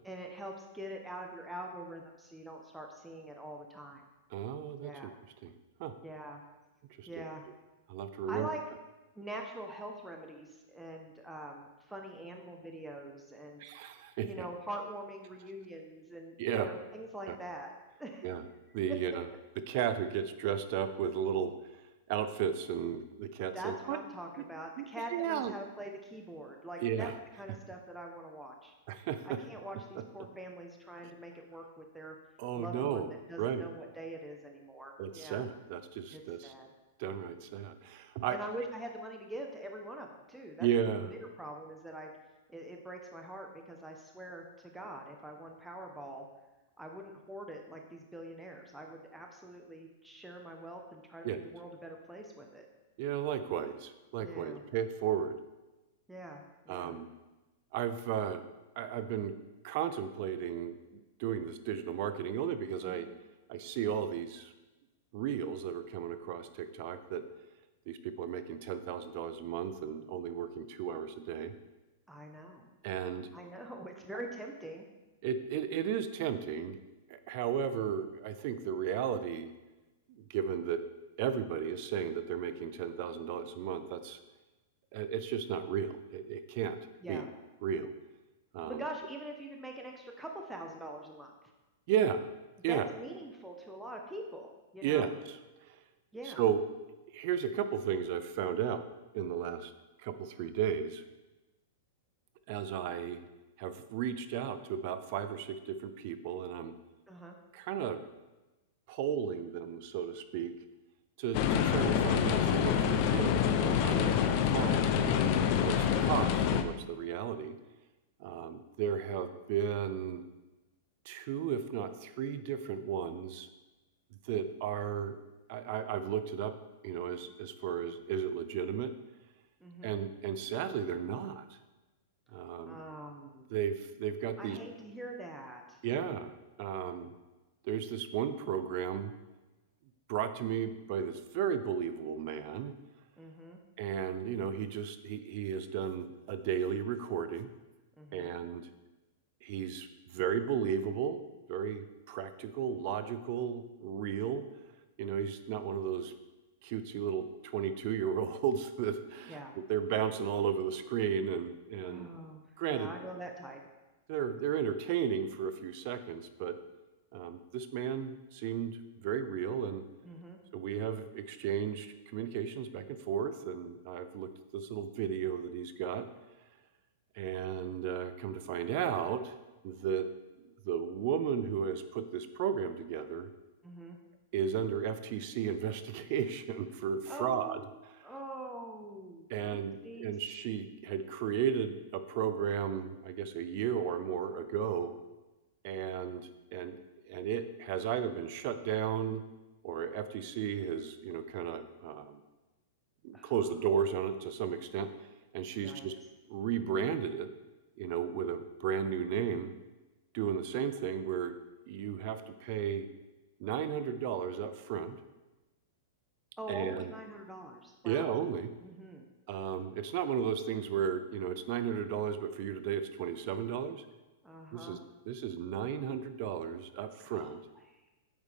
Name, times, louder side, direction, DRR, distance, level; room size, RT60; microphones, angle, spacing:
voice 1, 0.0-4.0 4.8-5.1 6.0-6.4 7.1-7.4 8.3-8.6 9.1-13.6 14.2-17.7 18.0-18.3 18.9-19.0 23.5-27.1 27.4-28.7 29.2-32.2 32.5-35.5 36.1-36.7 38.3-40.7 41.1-42.1 42.5-46.3 46.8-52.7 54.2-54.6 56.1-57.0 62.8-63.1 72.1-72.7 73.3-74.9 87.0-87.3 88.6-91.3 92.7-95.1 96.1-96.4 107.1-107.4 114.0-114.5 129.6-130.0 132.6-133.6 134.4-135.8 143.2-143.6 148.0-148.4 159.3-159.5 161.8-163.6 170.0-170.4 183.6-184.0 187.1-187.7 188.0-190.1 203.1-203.3 205.6-205.9 216.4-218.1 218.6-219.0 224.2-224.8 227.0-227.3 227.7-227.8, right 1 dB, 5° right, 1 dB, 1.2 m, -44 dB
voice 2, 4.3-5.1 5.4-5.5 5.8-5.9 7.0-7.1 7.9-8.5 13.6-14.3 16.4-16.7 17.3-17.4 18.2-18.4 18.7-19.2 19.7-21.5 22.1-24.0 24.8-24.9 25.1-25.5 26.8-27.1 28.9-29.4 31.0-31.1 32.4-33.1 33.4-33.7 35.0-36.5 37.0-38.4 40.6-41.1 51.2-51.4 53.0-55.4 56.7-57.1 57.7-58.4 58.8-59.3 59.6-63.1 63.5-64.5 65.1-67.2 67.9-71.5 72.8-73.3 75.2-76.8 77.1-79.5 80.3-80.8 81.2-84.2 84.9-86.8 87.1-87.2 87.6-87.9 88.5-88.8 91.9-92.3 92.6-92.8 94.8-95.4 95.7-95.8 96.3-96.6 97.1-98.9 99.1-99.7 100.0-101.0 102.5-103.3 103.6-106.7 107.5-108.0 108.9-110.5 111.2-115.2 115.6-117.6 118.2-120.2 121.0-123.5 124.2-125.2 125.5-126.5 126.8-128.9 129.8-131.4 132.3-132.8 133.5-134.6 135.8-136.3 136.6-137.1 137.6-139.1 140.1-142.7 143.8-147.5 148.1-148.7 149.4-151.2 151.5-154.4 155.0-156.1 156.6-159.4 159.7-162.1 162.6-162.9 164.1-166.6 167.1-169.8 170.5-176.1 177.1-179.3 179.6-180.1 180.4-183.3 184.3-187.6 189.3-194.9 195.6-196.8 197.1-199.2 199.6-202.2 203.0-204.9 205.3-205.9 206.3-207.3 207.8-209.5 210.1-211.4 211.7-212.9 213.4-215.0 216.5-216.9 217.8-218.5 219.3-223.8 224.5-224.8 225.1-227.4, right 8 dB, 55° right, 11 dB, 0.7 m, -34 dB
sound 1, 111.3-116.6, left 8 dB, 50° left, 0.8 m, -27 dB
9.4 x 8.0 x 3.6 m, 1.1 s
hypercardioid pair, 115°, 0 cm